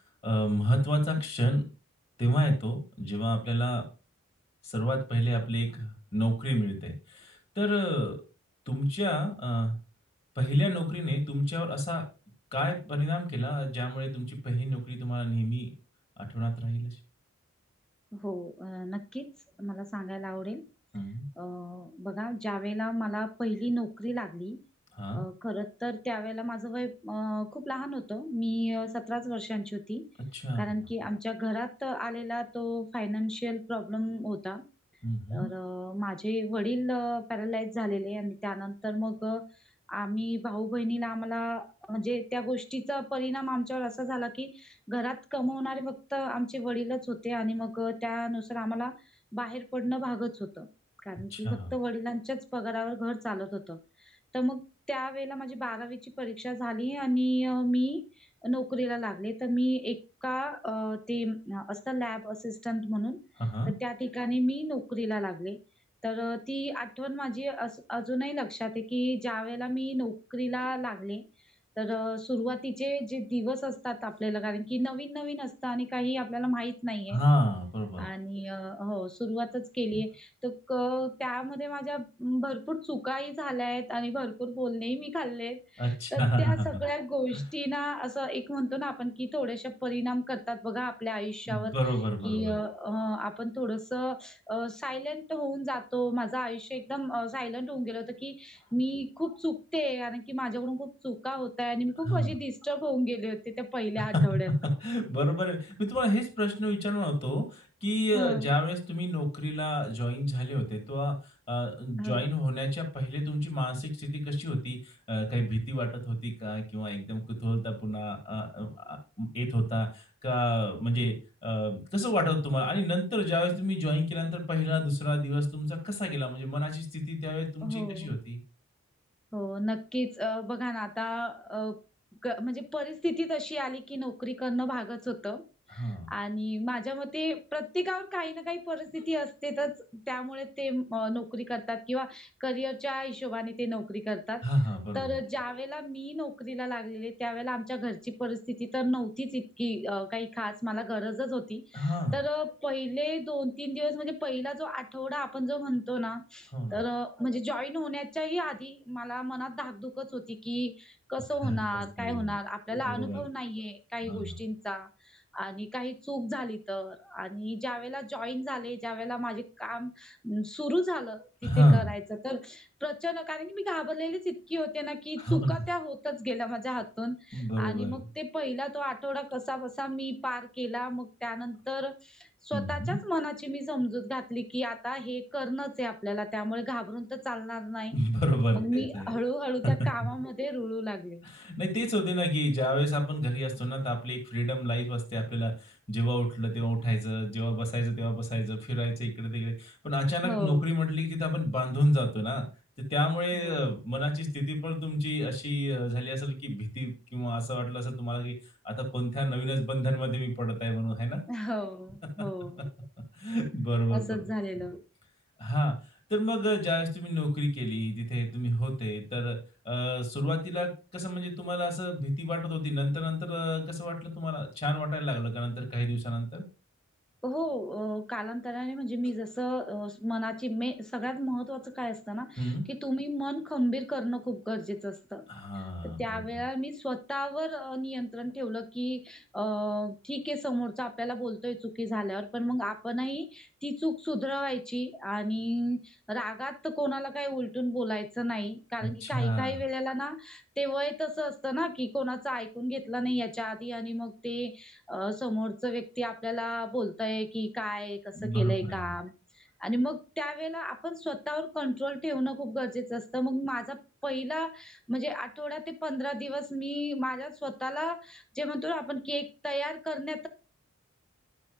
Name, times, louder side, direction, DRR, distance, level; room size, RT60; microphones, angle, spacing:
voice 1, 0.2-1.6 2.2-3.8 4.6-8.2 8.7-9.8 10.4-12.0 12.5-15.7 16.3-17.0 20.9-21.3 24.9-25.2 30.3-30.7 35.0-35.5 51.3-51.7 63.4-63.7 77.1-78.1 85.8-86.8 87.3-87.4 91.5-92.5 102.1-102.3 104.1-104.2 104.6-111.1 111.5-121.1 121.4-128.4 135.8-136.1 144.4-145.2 151.7-152.2 156.5-156.8 161.4-162.3 162.9-163.2 164.0-164.4 171.4-171.9 175.2-175.5 177.3-178.0 182.5-183.0 187.9-189.1 191.2-202.4 202.9-208.3 208.6-211.2 213.1-214.2 214.6-214.7 215.4-215.7 216.1-219.4 219.7-226.4 232.4-232.6 235.3-236.2 249.0-249.6 258.1-258.9, equal, 30° left, 2 dB, 1.9 m, -30 dB
voice 2, 18.1-19.3 19.6-20.6 21.4-24.6 25.1-30.1 30.5-34.7 35.3-39.4 39.9-49.0 49.3-50.7 51.1-53.8 54.3-58.0 58.4-63.2 63.8-65.6 66.0-71.2 71.8-77.2 78.0-91.7 92.2-104.5 108.1-108.5 112.0-112.2 127.6-128.1 129.3-131.8 132.2-135.4 135.7-139.8 140.1-144.4 144.9-188.0 188.5-191.2 200.2-200.6 203.3-203.6 211.3-212.6 213.9-214.8 227.2-235.2 235.8-259.1 259.6-270.3, equal, 5° left, 6 dB, 0.8 m, -33 dB
12.0 x 5.9 x 2.5 m, 0.32 s
head